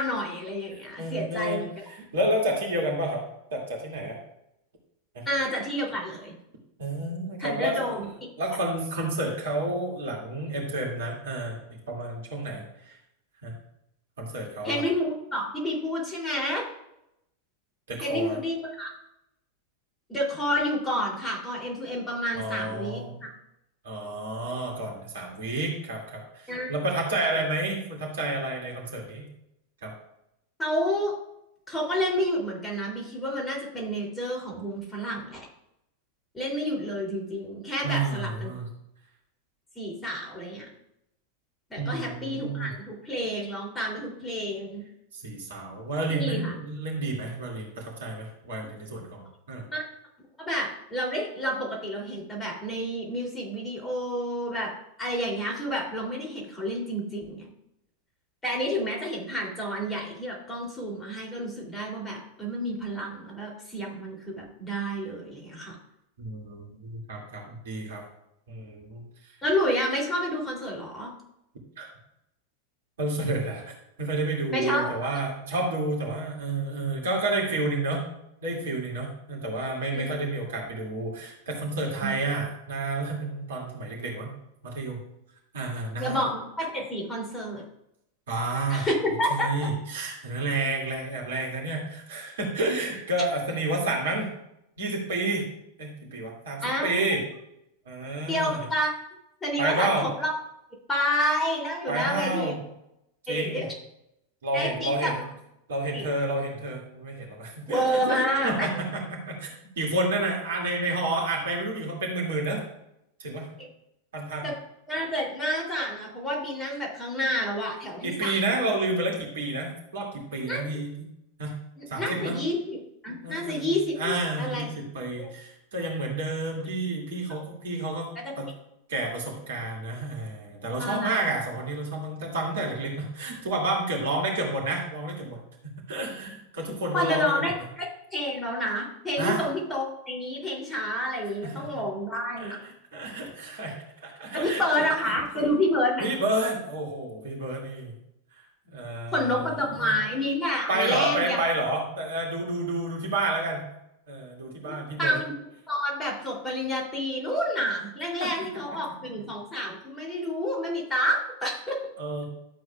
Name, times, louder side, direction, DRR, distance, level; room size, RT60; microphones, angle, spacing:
voice 1, 0.0-1.7 5.3-6.3 7.4-8.0 14.6-16.7 18.0-18.9 20.1-23.3 26.5-26.7 30.6-31.1 31.7-35.5 36.3-38.5 39.7-40.7 41.7-44.8 46.1-46.5 49.7-49.9 50.4-54.7 55.0-57.5 58.4-65.8 69.4-71.1 74.5-75.1 79.9-80.1 82.0-82.2 86.0-87.6 88.7-89.7 96.6-96.9 98.3-98.9 99.4-100.3 100.9-102.6 103.3-103.7 104.5-105.1 105.9-106.1 107.7-108.7 113.6-113.7 114.4-114.6 114.9-118.4 120.5-120.6 121.8-122.8 123.0-124.7 125.2-125.3 127.3-127.4 128.1-128.2 130.8-131.2 136.9-142.7 144.3-146.2 149.1-151.4 154.6-155.3 155.7-161.8, equal, 15° left, -2 dB, 3.0 m, -29 dB
voice 2, 1.0-1.6 1.9-3.2 3.5-4.2 5.1-5.3 6.8-8.0 8.4-13.0 13.4-13.5 14.2-14.8 17.9-18.4 22.3-23.1 23.8-29.3 29.8-29.9 37.8-38.7 41.8-42.7 45.1-49.7 66.2-68.0 68.5-69.0 71.8-71.9 73.0-73.6 74.0-78.0 78.4-84.3 84.6-85.0 85.5-86.2 88.3-88.9 89.3-94.3 94.8-95.4 95.8-97.2 97.9-98.6 99.6-100.1 101.9-102.6 103.2-103.6 104.4-105.2 105.7-109.5 109.8-112.6 113.2-113.5 114.1-114.5 118.0-120.9 121.4-121.5 121.9-122.4 123.2-128.5 128.9-135.4 135.9-137.4 139.2-139.4 141.4-141.8 142.4-142.6 142.9-143.7 144.0-144.6 145.0-145.1 146.0-147.9 148.7-150.0 150.7-153.6 154.1-155.2 158.2-158.3 162.0-162.2, right 2 dB, 60° right, -1 dB, 2.4 m, -30 dB
12.5 x 7.7 x 2.4 m, 0.80 s
figure-of-eight pair, 90°, 0 cm